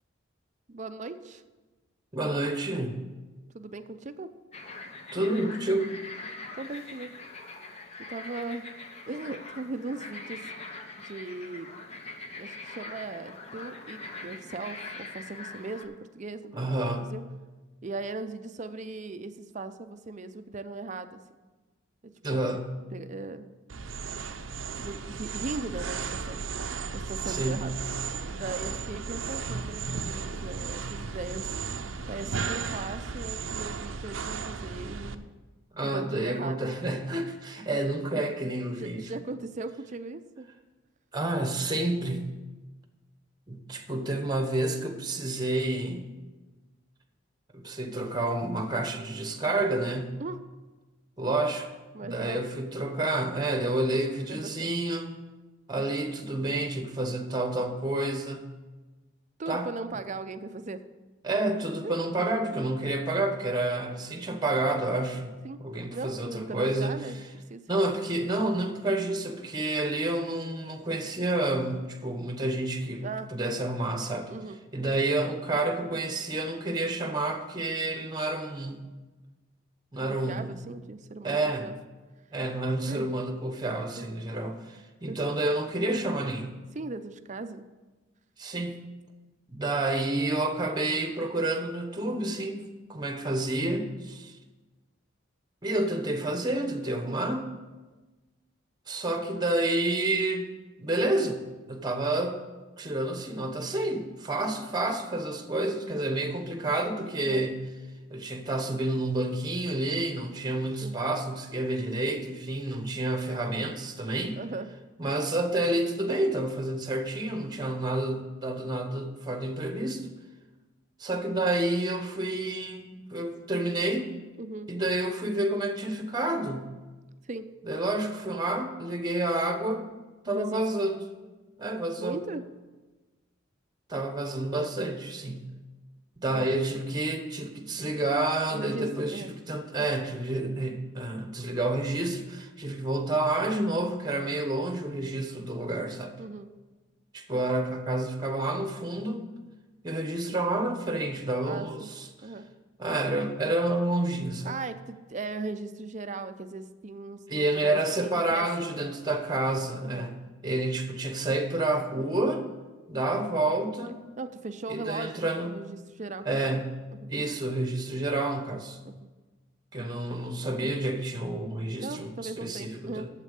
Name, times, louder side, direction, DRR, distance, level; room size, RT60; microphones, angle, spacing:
voice 1, 0.7-1.4 3.5-4.3 6.6-7.1 8.0-8.7 9.1-10.5 11.0-11.7 12.4-16.6 17.1-17.2 17.8-21.2 22.0-22.6 22.9-23.5 24.8-26.4 26.9-27.7 28.2-31.5 32.1-35.2 35.8-36.6 38.8-40.5 50.2-50.4 51.9-52.5 54.2-54.7 59.4-60.8 61.8-62.0 65.4-65.6 65.9-67.6 73.0-73.3 74.3-74.6 80.1-81.7 82.9-83.1 83.6-84.2 85.1-85.3 86.7-87.7 96.9-97.2 107.2-107.4 110.8-111.0 114.4-114.7 124.4-124.7 127.3-127.5 130.3-130.6 132.0-132.5 136.3-136.6 138.5-139.3 146.2-146.5 151.4-151.9 152.2-152.5 154.4-158.7 159.8-160.1 164.2-166.3 166.9-167.1 168.8-169.1 171.8-173.1, right 3 dB, 40° right, 11 dB, 0.5 m, -38 dB
voice 2, 2.1-3.1 5.1-5.9 16.5-17.1 22.2-22.8 27.3-27.7 35.7-39.0 41.1-42.3 43.5-46.1 47.5-50.2 51.2-51.7 52.0-55.1 55.7-58.5 59.5-59.7 61.2-67.0 67.7-73.0 73.3-74.3 74.7-78.8 79.9-80.8 81.2-81.7 82.3-86.5 88.4-88.8 89.5-92.6 92.9-94.3 95.6-97.5 98.9-100.5 100.8-102.3 102.8-107.6 108.1-114.4 115.0-120.0 121.0-124.1 124.7-126.8 127.6-129.8 130.2-131.0 131.6-132.2 133.9-135.5 136.2-146.1 147.1-149.3 149.8-152.1 152.8-154.6 157.3-162.4 162.9-164.0 164.7-165.6 166.2-168.8 169.7-172.1 172.4-173.1, right 2 dB, 20° right, 5 dB, 1.0 m, -29 dB
sound 1, 4.5-15.8, left 3 dB, 35° left, 0.8 m, -42 dB
sound 2, 23.7-35.1, right 5 dB, 85° right, 0.6 m, -35 dB
8.7 x 7.4 x 6.6 m, 1.2 s
head